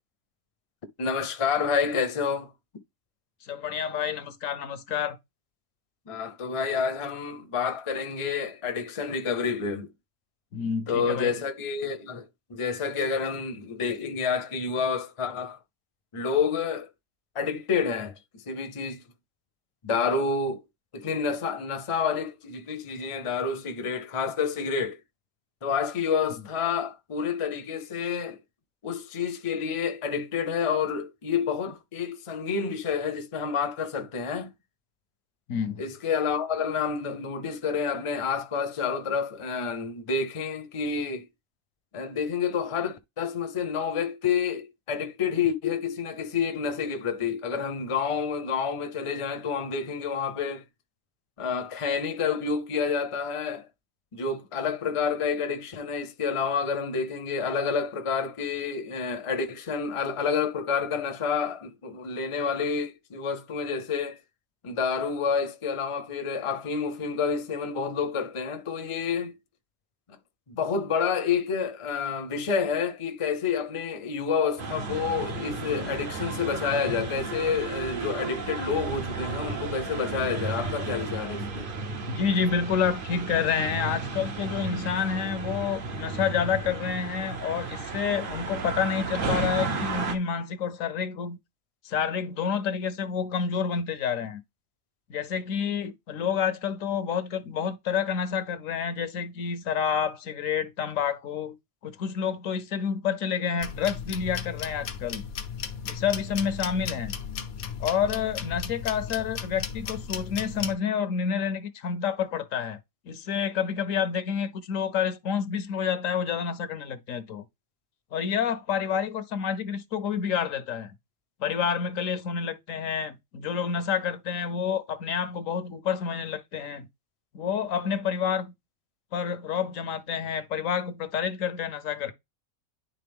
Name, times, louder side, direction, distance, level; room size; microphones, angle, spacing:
voice 1, 1.0-2.5 6.1-9.9 10.9-12.2 12.5-15.6 16.1-16.9 17.3-19.0 19.8-20.6 20.9-25.0 25.6-28.4 28.8-34.5 35.8-41.3 41.9-50.6 51.4-53.7 54.1-64.2 64.6-69.3 70.5-81.7, left 6 dB, 30° left, 0.6 m, -29 dB
voice 2, 3.4-5.2 10.5-11.3 35.5-35.8 82.1-91.4 91.8-94.4 95.1-101.6 101.8-105.2 105.8-107.1 107.8-112.8 113.1-117.4 118.1-120.9 121.4-126.9 127.3-128.5 129.1-132.1, left 7 dB, 70° left, 1.1 m, -29 dB
sound 1, 74.6-90.2, right 4 dB, 45° right, 0.8 m, -33 dB
sound 2, 103.6-110.8, left 7 dB, 85° left, 1.3 m, -35 dB
10.0 x 3.6 x 3.5 m
omnidirectional pair, 1.5 m